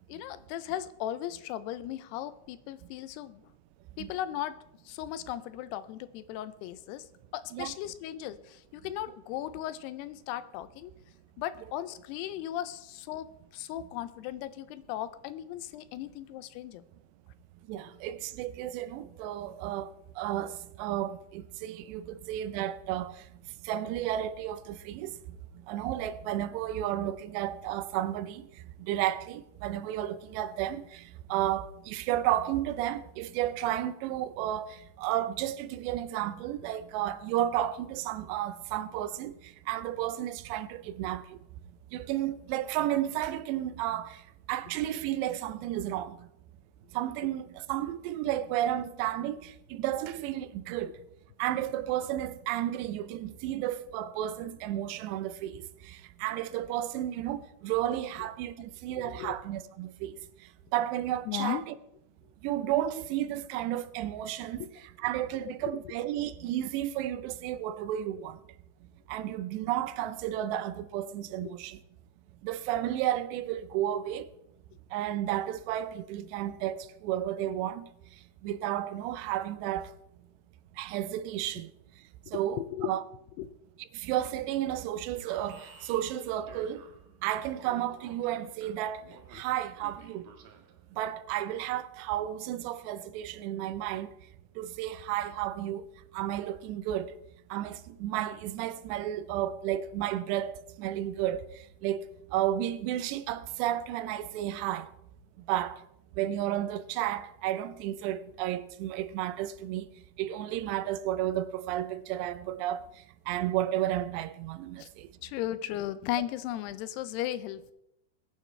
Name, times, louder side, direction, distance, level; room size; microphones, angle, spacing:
voice 1, 0.0-3.5 4.0-4.6 4.9-7.1 7.3-10.9 11.4-16.8 59.0-59.4 61.3-61.6 64.6-64.7 65.6-65.7 71.4-71.6 82.3-82.9 83.4-83.5 114.8-114.9 115.2-117.7, left 12 dB, 85° left, 2.6 m, -36 dB
voice 2, 17.7-23.1 23.7-25.1 25.7-28.5 28.8-31.0 31.3-39.3 39.7-41.4 41.9-44.2 44.5-46.2 46.9-50.9 51.4-55.6 55.9-60.2 60.7-61.7 62.4-64.7 65.0-68.4 69.1-71.8 72.4-74.3 74.9-77.9 78.4-79.9 80.8-81.7 82.3-83.0 83.9-86.8 87.2-89.0 89.3-90.2 91.0-94.1 94.6-95.9 96.1-97.1 97.5-101.5 101.8-102.1 102.3-104.9 105.5-105.8 106.2-109.9 110.2-112.9 113.3-115.1, right 12 dB, 90° right, 2.8 m, -32 dB
Alarm, 85.2-87.2 87.6-90.8, right 6 dB, 70° right, 2.8 m, -53 dB
21.0 x 9.2 x 3.2 m
omnidirectional pair, 4.8 m